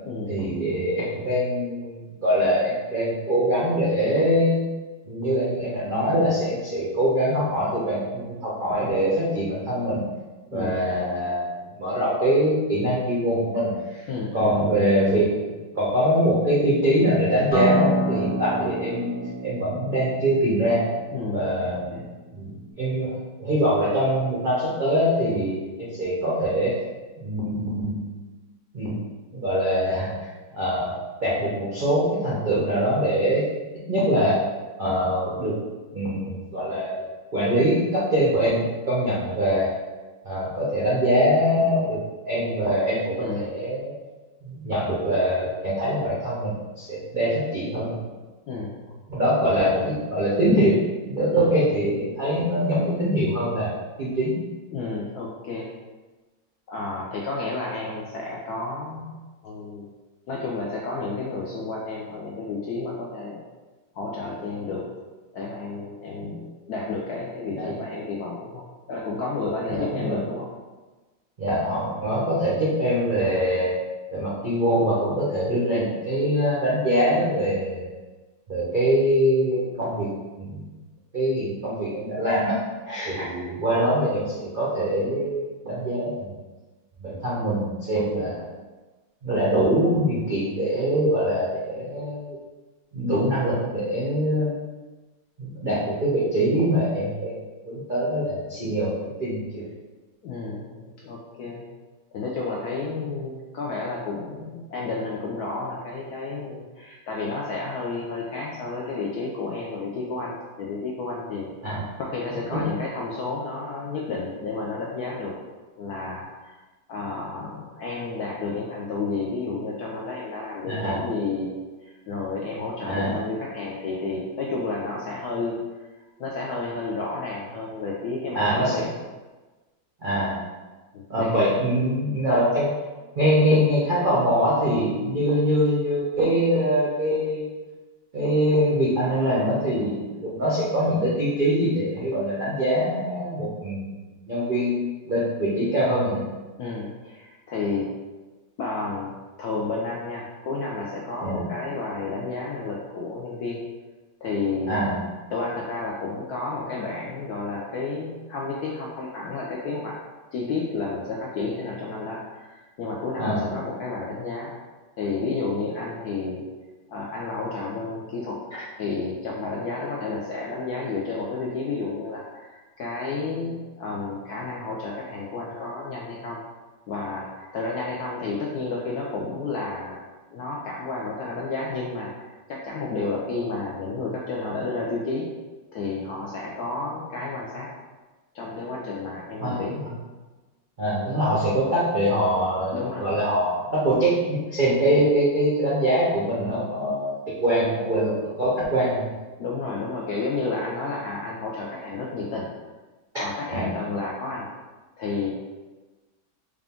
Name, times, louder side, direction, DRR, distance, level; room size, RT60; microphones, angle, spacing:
voice 1, 0.3-4.6 5.1-10.0 10.5-13.7 14.3-15.3 15.8-20.8 21.3-22.0 22.3-26.7 27.2-28.1 28.7-29.0 29.3-30.1 30.5-30.9 31.2-33.4 33.7-34.4 34.8-35.6 35.9-37.0 37.3-39.7 40.2-42.0 42.2-43.9 44.4-48.0 49.1-53.7 54.0-54.4 66.2-66.4 67.5-67.7 69.7-70.2 71.4-73.7 74.1-77.9 78.5-80.1 80.4-80.7 81.1-82.6 82.9-86.3 87.0-88.5 89.2-92.4 92.9-94.5 95.4-97.4 97.7-99.6 111.6-111.8 112.5-112.6 120.6-121.0 122.8-123.2 128.3-128.9 130.0-130.3 131.1-132.7 133.2-137.5 138.1-144.8 145.1-146.2 151.2-151.4 154.7-155.0 163.2-163.4 168.5-168.6 189.4-189.8 190.8-199.1 203.5-203.7, equal, 75° right, -8 dB, 0.4 m, -23 dB
voice 2, 14.0-14.6 21.1-21.5 21.9-22.1 43.2-43.4 48.5-49.0 49.7-49.8 51.3-51.5 54.7-55.7 56.7-59.1 59.4-59.9 60.3-63.4 63.9-64.9 65.3-70.5 100.2-101.6 102.1-115.4 115.8-116.6 116.9-125.6 126.2-128.9 130.9-131.6 146.6-147.9 148.6-149.1 149.4-153.6 154.2-154.8 155.3-160.0 160.3-164.5 165.0-166.5 166.9-168.4 168.7-176.4 176.9-180.0 180.3-185.3 185.7-187.7 188.3-189.7 192.7-193.1 199.4-202.6 203.2-204.5 205.0-205.3, left 3 dB, 75° left, -3 dB, 0.8 m, -31 dB
Acoustic guitar, 17.5-22.7, right 1 dB, 10° right, 0.5 m, -29 dB
5.0 x 2.3 x 3.5 m, 1.2 s
omnidirectional pair, 2.2 m